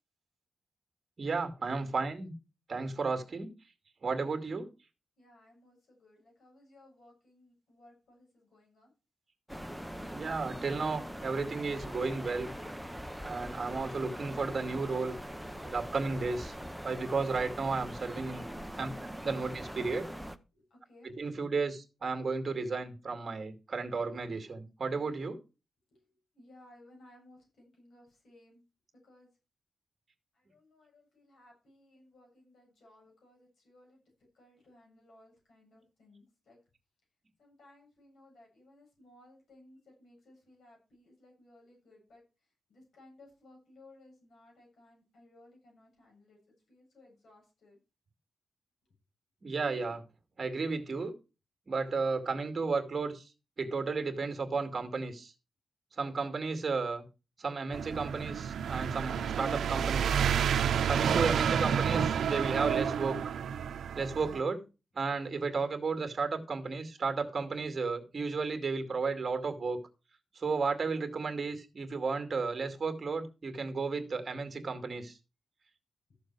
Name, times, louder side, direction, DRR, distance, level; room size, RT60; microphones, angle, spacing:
voice 1, 1.2-2.3 2.7-3.5 4.0-4.7 10.1-12.5 13.2-15.2 15.6-16.6 16.8-18.4 18.8-18.9 19.2-20.1 21.1-25.4 49.4-50.0 50.4-51.1 51.7-53.3 53.6-55.3 56.0-57.0 57.4-60.2 60.9-63.3 63.9-64.6 64.9-69.8 70.3-75.2, right 4 dB, 35° right, 6 dB, 2.4 m, -33 dB
voice 2, 5.2-8.9 20.5-21.1 25.9-26.0 26.3-28.6 28.9-29.3 30.3-34.0 34.3-36.6 37.4-47.8, left 1 dB, 70° left, -1 dB, 7.9 m, -60 dB
sound 1, 9.5-20.4, equal, ahead, 0.8 m, -42 dB
sound 2, 57.7-64.4, right 8 dB, 90° right, 0.6 m, -30 dB
13.5 x 7.0 x 4.7 m, 0.30 s
wide cardioid pair, 140°, 0 cm